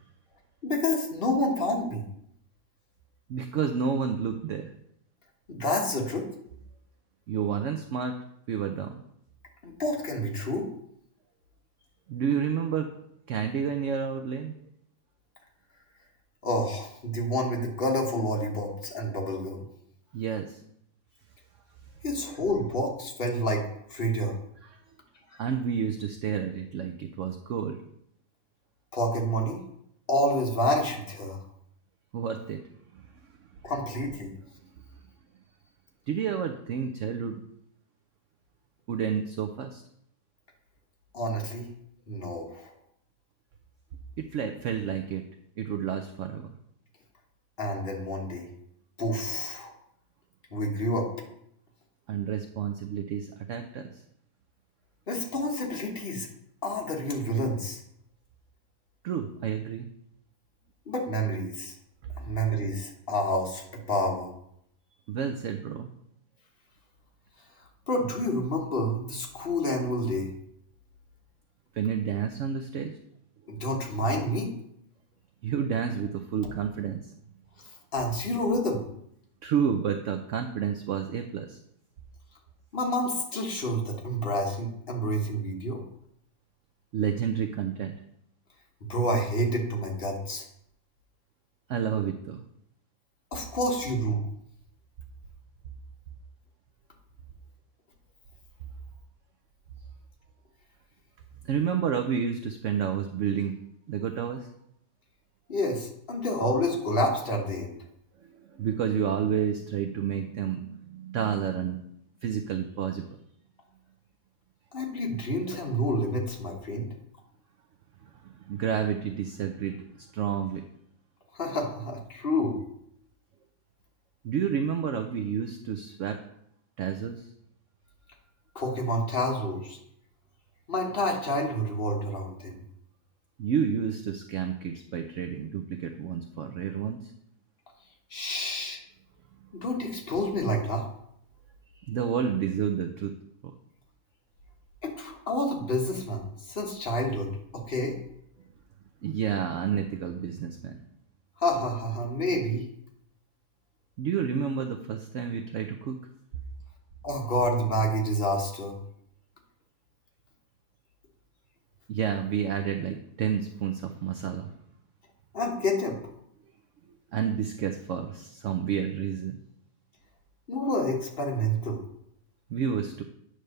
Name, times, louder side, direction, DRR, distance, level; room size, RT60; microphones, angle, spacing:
voice 1, 0.6-2.0 5.5-6.3 9.6-10.7 16.4-19.7 22.0-24.3 28.9-29.6 30.1-31.4 33.6-34.3 41.1-41.7 42.1-42.7 47.6-48.4 49.0-49.7 50.5-51.1 55.1-56.3 56.6-57.8 60.9-61.7 62.2-63.6 63.9-64.3 67.9-70.3 73.5-74.5 76.4-76.5 77.9-78.8 82.7-85.8 88.9-90.4 93.3-94.3 105.5-107.8 114.7-116.9 121.3-122.6 128.5-129.8 130.7-132.6 138.1-138.8 139.5-140.8 144.8-147.9 151.4-152.6 157.0-158.8 165.3-166.0 170.5-171.8, equal, 40° left, 1 dB, 1.4 m, -29 dB
voice 2, 3.3-4.7 7.3-8.2 8.5-8.9 12.1-12.9 13.3-14.5 20.1-20.6 24.6-24.7 25.4-27.8 32.1-32.6 32.9-33.0 34.8-34.9 36.1-37.4 38.9-39.8 44.2-45.2 45.6-46.5 52.1-54.0 59.0-59.9 65.1-65.9 71.7-72.9 75.4-77.1 79.4-81.6 86.9-87.9 91.7-92.4 101.4-103.5 103.9-104.5 108.5-111.8 112.2-113.1 118.2-120.6 124.2-126.2 126.8-127.3 133.4-137.1 138.3-138.4 141.8-143.1 149.0-150.7 154.0-156.0 161.9-164.5 167.1-169.4 172.5-173.0, right 8 dB, 65° right, 6 dB, 0.8 m, -30 dB
9.0 x 3.3 x 6.5 m, 0.73 s
omnidirectional pair, 1.7 m